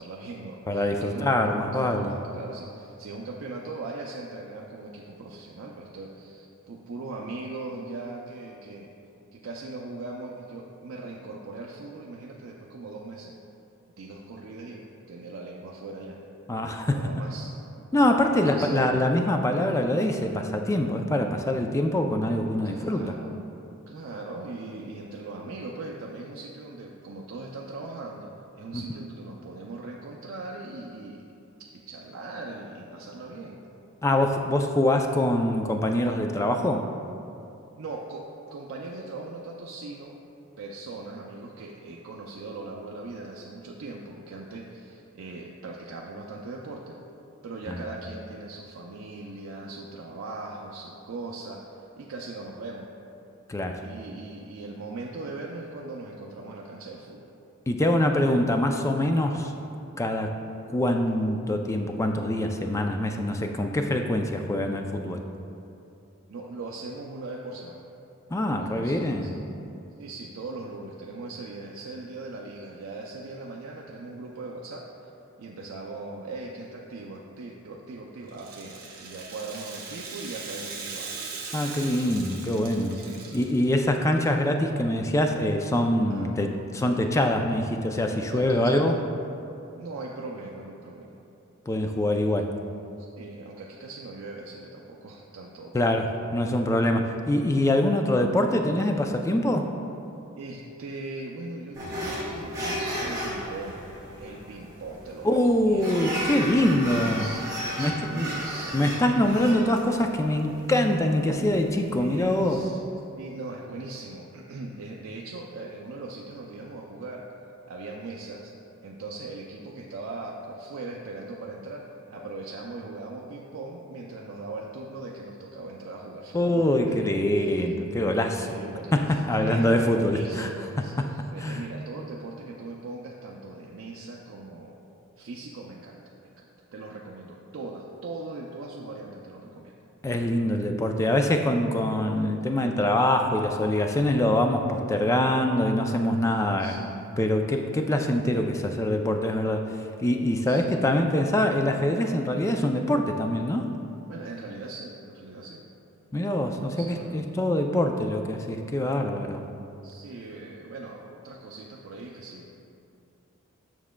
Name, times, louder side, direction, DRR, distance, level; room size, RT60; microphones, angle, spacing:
voice 1, 0.0-8.9 9.3-13.3 14.0-16.2 16.8-17.5 18.3-18.8 19.8-20.0 22.6-23.4 23.9-31.2 31.7-33.6 37.8-40.2 40.6-47.0 47.4-52.9 53.8-57.3 59.3-59.5 66.3-67.9 68.5-69.3 70.0-75.1 75.4-81.2 82.9-83.5 86.1-86.4 88.3-89.0 89.8-91.2 93.0-96.1 100.4-103.8 104.2-106.1 106.6-109.0 112.0-112.8 113.2-117.2 117.7-118.5 118.8-127.0 127.3-127.8 128.3-134.7 135.2-136.0 136.2-136.4 136.7-139.8 140.9-141.1 146.3-147.0 150.5-150.9 154.1-155.6 156.8-157.2 159.8-162.5, right 3 dB, 75° right, -2 dB, 0.4 m, -40 dB
voice 2, 0.7-2.1 16.5-17.1 17.9-23.1 28.7-28.8 34.0-36.8 47.7-47.8 53.5-53.8 57.7-59.4 60.0-60.3 60.7-65.2 68.3-69.4 81.5-83.0 83.3-86.5 86.7-88.9 91.7-92.5 95.7-99.7 105.2-107.3 107.8-108.3 108.7-112.6 126.3-128.5 128.9-130.5 131.4-131.6 140.0-146.7 147.2-149.6 150.0-153.7 156.1-159.4, left 1 dB, 15° left, 4 dB, 0.3 m, -24 dB
Rattle (instrument), 78.3-83.8, right 5 dB, 45° right, 0.8 m, -40 dB
sound 1, 101.7-112.6, equal, 15° right, 1.4 m, -35 dB
7.1 x 6.1 x 2.2 m, 2.7 s
head